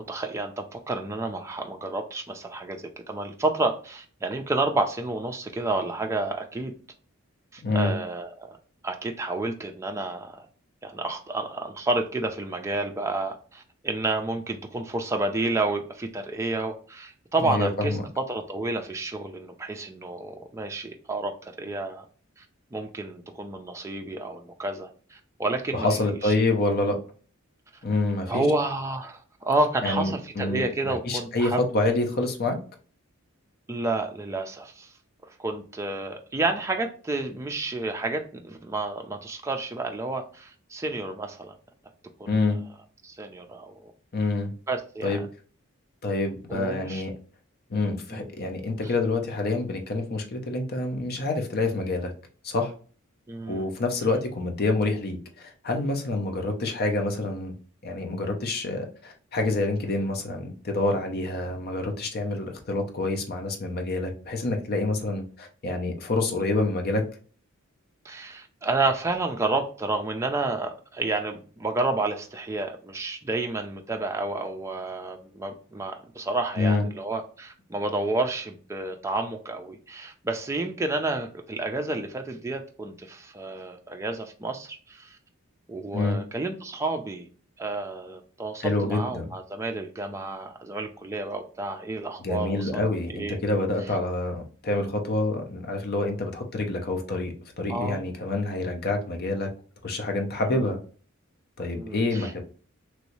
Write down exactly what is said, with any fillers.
متخ يعني أنت مفكّر إن أنا ما ح ما جرّبتش مثلًا حاجة زي كده، ما الفترة يعني يمكن أربع سنين ونُص كده والّا حاجة أكيد إمم. آآ أكيد حاولت إن أنا يعني أخت أ أنخرط كده في المجال بقى، إن ممكن تكون فرصة بديلة ويبقى في ترقية، وطبعًا أيوه ركّزت فاهمك. فترة طويلة في الشغل إنه بحيث إنه ماشي أقرب ترقية ممكن تكون من نصيبي أو إنه كذا، ولكن ما وحصلت فيش. طيب والّا لأ؟ إمم، ما هو فيش؟ آه، كان حصل يعني في ترقية م كده ما فيش وكنت أي خطوة حابب. عِلْيِت خالص معاك؟ لأ للأسف، كنت يعني حاجات مش حاجات ما ما تُذكرش بقى، اللي هو senior مثلًا إنك تكون إمم. senior أو إمم، بس طيب يعني. طيب وش يعني إمم، ف يعني أنت كده دلوقتي حاليًا بنتكلم في مشكلة اللي أنت مش عارف تلاقي في مجالك، صح؟ إمم، وفي نفس الوقت إمم. يكون ماديًا مُريح ليك، هل مثلًا ما جرّبتش حاجة مثلًا يعني ما جرّبتش حاجة زي LinkedIn مثلًا تدوّر عليها، ما جرّبتش تعمل اختلاط كويس مع ناس من مجالك، بحيث إنك تلاقي مثلًا يعني فرص قريبة من مجالك؟ أنا فعلًا جرّبت رغم إن أنا يعني باجرّب على استحياء، مش دايمًا متابع أوي أو ما ما بصراحة يعني، إمم. اللي هو ما بادوّرش بتعمُّق أوي، بس يمكن أنا في الأجازة اللي فاتت ديّة كنت في في أجازة في مصر، إمم. وكلّمت أصحابي آآ، تواصلت حلو معاهم جدًا. مع زمايل الجامعة، زمايل الكلية بقى وبتاع، إيه الأخبار جميل وصلت أوي، أنت لإيه؟ كده بدأت على تعمل خطوة عارف اللي هو أنت بتحط رجلك أهو في طريق، في طريق آه. يعني كمان هيرجّعك مجالك وتخش حاجة أنت حاببها، طيب إمم. إيه ما كان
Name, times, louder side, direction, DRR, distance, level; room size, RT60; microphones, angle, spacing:
voice 1, 0.0-6.7 7.5-8.6 8.8-10.5 10.8-22.0 22.4-22.5 22.7-26.3 28.3-31.6 33.7-34.9 35.4-41.6 42.2-42.3 43.0-43.9 44.7-45.3 46.5-47.0 48.1-48.3 53.3-53.7 54.0-54.2 56.3-56.4 66.4-66.5 68.0-85.2 85.7-87.3 87.6-93.4 97.7-98.1 100.4-100.7 101.8-102.3, right 2 dB, 15° right, 3 dB, 0.4 m, -30 dB
voice 2, 7.6-7.9 17.4-18.0 25.7-27.0 27.8-28.5 29.8-32.6 42.3-42.6 44.1-44.5 45.0-45.2 46.0-47.1 47.7-52.1 52.4-52.7 53.5-57.5 57.8-67.0 76.6-76.8 85.9-86.2 88.6-89.3 92.2-99.5 99.8-100.8 101.6-102.4, left 2 dB, 45° left, 4 dB, 0.7 m, -27 dB
3.0 x 2.7 x 3.0 m, 0.41 s
head